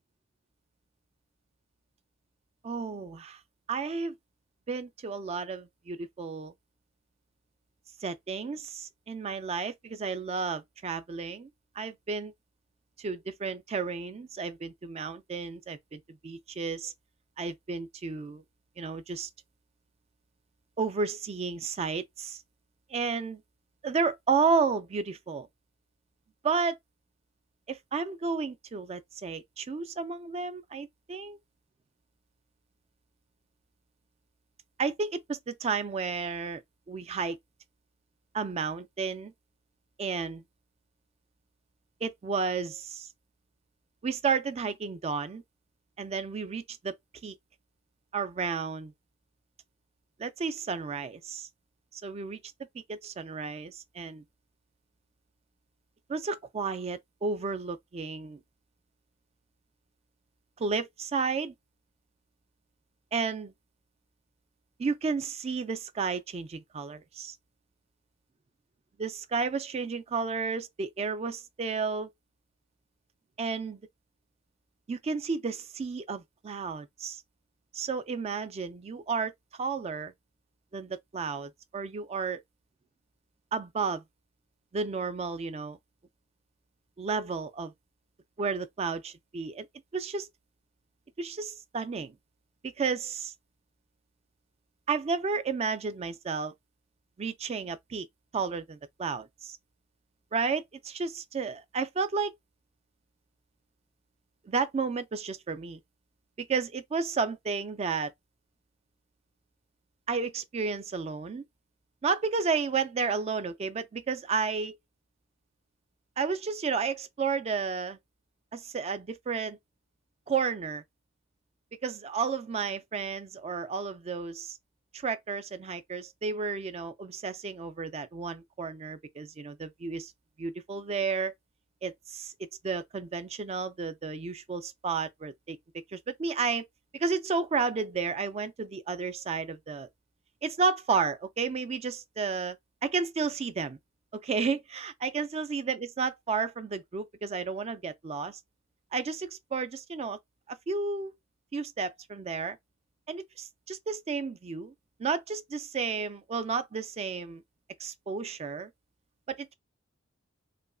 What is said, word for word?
Oh, I've been to a lot of beautiful settings in my life because I love traveling. I've been to different terrains. I've been to mountains, I've been to beaches, I've been to, you know, just overseeing sites. And they're all beautiful. But if I'm going to, let's say, choose among them, I think I think it was the time where we hiked a mountain and it was we started hiking dawn and then we reached the peak around, let's say, sunrise. So we reached the peak at sunrise and it was a quiet overlooking cliffside, and you can see the sky changing colors. The sky was changing colors, the air was still, and you can see the sea of clouds. So imagine you are taller than the clouds, or you are above the normal, you know, level of where the cloud should be. And it was just it was just stunning because I've never imagined myself reaching a peak taller than the clouds, right? It's just uh, I felt like that moment was just for me because it was something that I experienced alone. Not because I went there alone, okay, but because I I was just, you know, I explored a a, s- a different corner because all of my friends or all of those trekkers and hikers, they were, you know, obsessing over that one corner because, you know, the view is beautiful there. It's it's the conventional, the the usual spot where taking pictures, but me, I because it's so crowded there, I went to the other side of the it's not far, okay, maybe just uh I can still see them, okay. I can still see them. It's not far from the group because I don't want to get lost. I just explored just, you know, a, a few few steps from there, and it was just the same view, not just the same, well, not the same exposure, but it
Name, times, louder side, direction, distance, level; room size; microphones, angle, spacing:
voice 1, 2.6-3.4 3.7-4.1 4.7-6.5 8.0-11.5 11.8-12.3 13.0-16.9 17.4-18.4 18.8-19.3 20.8-22.4 22.9-23.4 23.8-25.5 26.4-26.8 27.7-31.4 34.8-36.6 36.9-37.4 38.3-39.3 40.0-40.4 42.0-43.1 44.0-45.4 46.0-47.0 47.2-47.3 48.1-48.9 50.2-51.5 51.9-52.4 52.9-54.2 56.1-58.4 60.6-61.5 63.1-63.5 64.8-67.4 69.0-72.1 73.4-73.8 74.9-77.2 77.7-79.3 79.6-80.1 80.7-82.4 83.5-84.0 84.7-85.8 87.0-87.7 88.4-89.7 89.9-90.3 91.2-92.1 92.8-93.3 94.9-96.5 97.2-98.1 98.3-99.6 100.3-102.3 104.5-105.8 106.4-108.1 110.1-111.4 112.0-114.7 116.2-118.0 118.5-119.6 120.3-120.8 121.8-124.6 124.9-130.1 130.4-131.3 131.8-135.6 135.9-136.6 137.0-139.9 140.4-142.6 142.8-143.8 144.1-148.4 148.9-150.2 150.5-151.1 151.5-152.6 153.1-154.7 155.0-157.4 157.8-158.7 159.3-159.5, right 5 dB, 30° right, 0.3 m, -32 dB
2.9 x 2.5 x 2.3 m
head